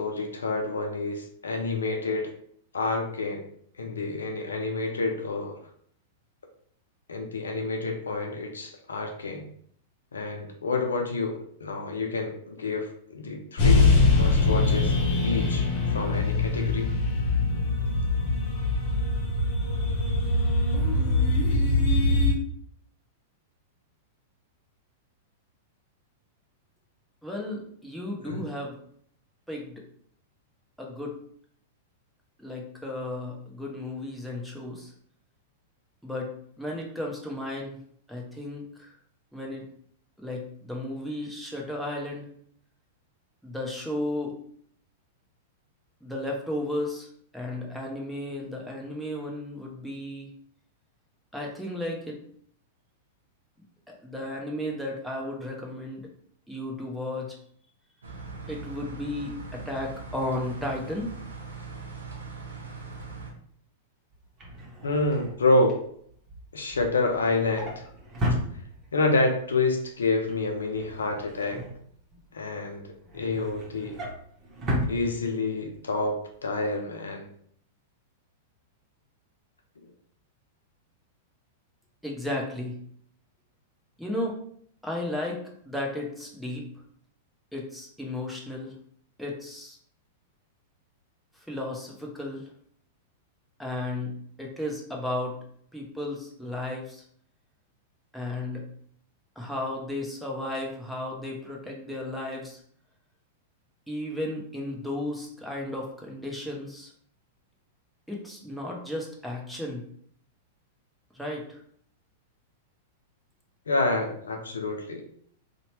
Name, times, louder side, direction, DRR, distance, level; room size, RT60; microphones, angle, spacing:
voice 1, 0.0-2.3 2.7-3.4 3.8-5.6 7.1-9.4 10.1-14.9 15.2-16.9 28.2-28.4 64.8-65.8 66.5-67.8 68.9-71.6 72.3-74.0 74.8-77.3 113.7-115.0, left 3 dB, 80° left, 4 dB, 0.4 m, -28 dB
sound 1, 13.6-22.3, left 3 dB, 50° left, 0.8 m, -23 dB
voice 2, 27.2-28.8 29.5-29.8 30.8-31.2 32.4-34.9 36.0-37.8 38.1-38.9 39.3-39.7 40.2-42.3 43.4-44.4 46.0-47.1 47.3-50.3 51.3-52.2 53.9-56.1 56.5-57.4 58.5-61.1 82.0-82.8 84.0-84.4 84.8-86.7 87.5-88.8 89.2-89.8 91.5-92.5 93.6-95.4 95.7-97.0 98.1-98.7 99.4-102.6 103.9-106.9 108.1-109.8 111.1-111.6, left 1 dB, ahead, -1 dB, 0.7 m, -34 dB
sound 2, 58.0-63.3, right 3 dB, 85° right, 0.6 m, -40 dB
Drawer open or close, 64.1-69.2 69.5-69.9 70.1-72.3 72.7-75.7 76.1-76.3 76.5-76.6, equal, 25° right, 0.9 m, -35 dB
2.8 x 2.1 x 3.0 m, 0.62 s
hypercardioid pair, 100°, 0 cm